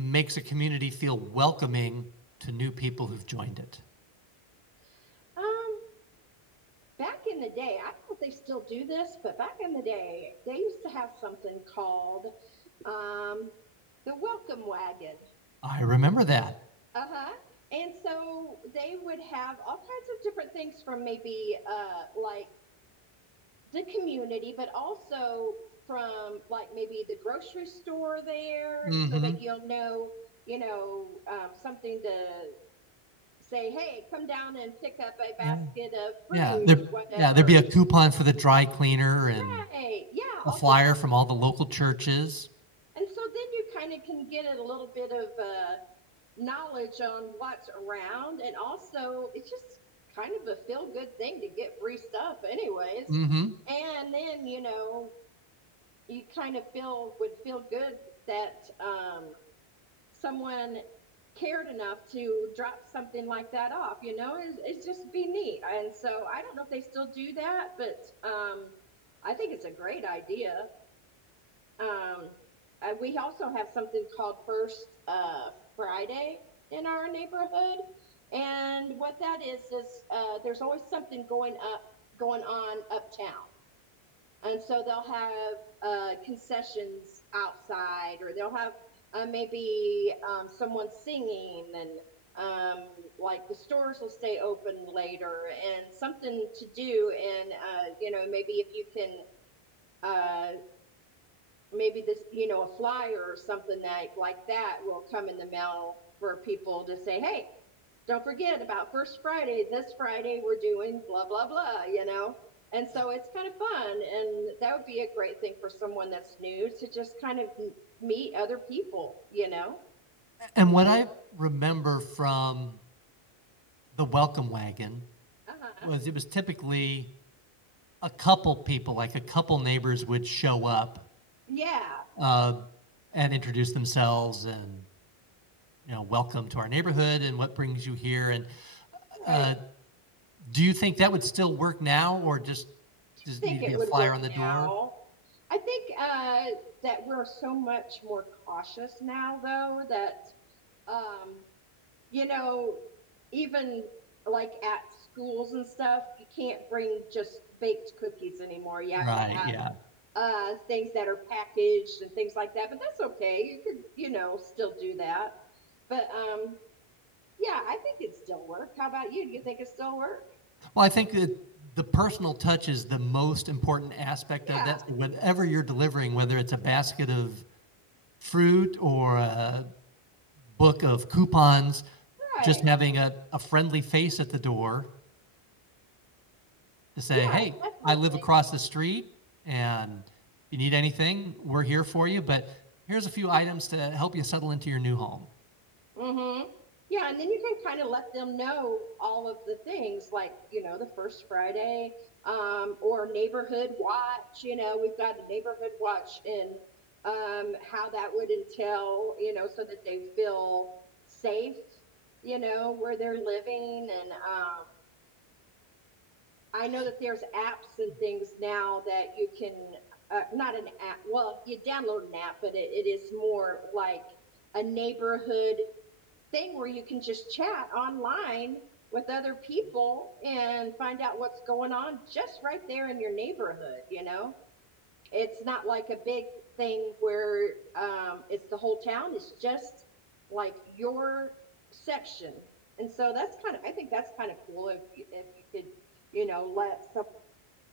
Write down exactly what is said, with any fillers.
makes a community feel welcoming to new people who've joined it? Um, back in the day, I don't know if they still do this, but back in the day, they used to have something called um, the Welcome Wagon. I remember that. Uh-huh. And so they would have all kinds of different things from maybe uh, like the community, but also from like maybe the grocery store there, mm-hmm. so that you'll know, you know, um, something to say, hey, come down and pick up a basket yeah. of fruit. Yeah, there, yeah, there'd be a coupon for the dry cleaner and right. yeah, a flyer from all the local churches. And so then you kind of can get a little bit of uh, knowledge on what's around, and also it's just kind of a feel-good thing to get free stuff anyways. Mm-hmm. And then, you know, you kind of feel would feel good that um, someone cared enough to drop something like that off, you know, it's, it's just be neat. And so I don't know if they still do that, but um, I think it's a great idea. Um, uh, we also have something called First uh, Friday in our neighborhood. And what that is, is uh, there's always something going up, going on uptown. And so they'll have uh, concessions outside, or they'll have uh, maybe um, someone singing, and um, like the stores will stay open later, and something to do. And, uh, you know, maybe if you can, uh, maybe this, you know, a flyer or something that, like that will come in the mail for people to say, hey, don't forget about First Friday. This Friday we're doing blah, blah, blah, you know. And so it's kind of fun, and that would be a great thing for someone that's new to just kind of meet other people, you know? And what I remember from the Welcome Wagon uh-huh. was it was typically a couple people, like a couple neighbors would show up. Yeah. Uh, and introduce themselves and, you know, welcome to our neighborhood and what brings you here. And uh, right. do you think that would still work now, or just does need to be a flyer on the now. door? I think uh, that we're so much more cautious now, though, that, um, you know, even like at schools and stuff, you can't bring just baked cookies anymore. You have right, to have yeah. uh, things that are packaged and things like that, but that's okay. You could, you know, still do that. But, um, yeah, I think it'd still work. How about you? Do you think it still work? Well, I think that the personal touch is the most important aspect yeah. of that. So whatever you're delivering, whether it's a basket of fruit or a book of coupons, right. just having a, a friendly face at the door to say, yeah, hey, definitely. I live across the street, and if you need anything, we're here for you, but here's a few items to help you settle into your new home. Mm-hmm. Yeah, and then you can kind of let them know all of the things, like, you know, the First Friday, um, or neighborhood watch. You know, we've got a neighborhood watch, and um, how that would entail, you know, so that they feel safe, you know, where they're living. And um, I know that there's apps and things now that you can, uh, not an app, well, you download an app, but it, it is more like a neighborhood thing where you can just chat online with other people and find out what's going on just right there in your neighborhood, you know? It's not like a big thing where um, it's the whole town. It's just like your section. And so that's kind of, I think that's kind of cool if you, if you could, you know, let some,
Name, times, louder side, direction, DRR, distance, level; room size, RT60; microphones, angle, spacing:
voice 1, 0.0-2.0 2.4-3.7 15.6-16.5 28.8-29.4 35.4-35.7 36.3-36.8 37.1-39.6 40.4-42.5 53.1-53.5 120.4-122.8 124.0-125.0 125.8-127.1 128.0-130.9 132.2-132.6 133.1-134.8 135.9-138.8 139.2-139.5 140.4-142.6 143.3-144.7 159.0-159.7 170.8-171.3 171.8-177.4 178.2-179.7 180.6-181.8 182.4-184.9 187.0-187.5 187.8-189.0 189.5-190.0 190.5-192.4 192.9-195.3, right 2 dB, 25° right, 9 dB, 0.8 m, -25 dB
voice 2, 5.4-5.8 7.0-12.3 12.8-13.5 14.1-15.2 16.9-17.4 17.7-22.5 23.7-25.5 25.9-30.1 30.5-32.5 33.5-36.7 36.9-37.6 39.4-40.6 42.9-45.8 46.4-49.6 50.1-53.1 53.7-55.1 56.1-58.0 58.3-59.4 60.2-60.8 61.4-68.7 69.2-70.7 71.8-72.3 72.8-76.4 76.7-77.9 78.3-81.8 82.1-83.5 84.4-87.1 87.3-88.7 89.1-92.0 92.3-99.2 100.0-100.6 101.7-105.9 106.2-107.5 108.1-112.3 112.7-117.7 118.0-119.8 125.5-125.9 131.5-132.1 139.2-139.5 143.2-144.9 145.5-150.2 150.9-151.4 152.1-152.8 153.3-153.9 154.3-159.5 160.1-165.3 165.9-166.6 167.4-170.2 174.5-174.9 182.2-182.6 187.1-188.2 196.0-196.5 196.9-201.9 202.2-206.6 207.0-210.7 211.2-211.6 212.2-214.7 216.5-219.8 220.1-224.0 224.5-225.7 226.3-228.6 228.9-234.3 235.1-236.3 236.6-239.7 240.3-241.3 241.7-242.5 242.8-245.2 245.5-245.7 246.1-247.0, right 4 dB, 55° right, 3 dB, 1.2 m, -33 dB
26.0 x 17.0 x 7.1 m, 0.76 s
omnidirectional pair, 1.1 m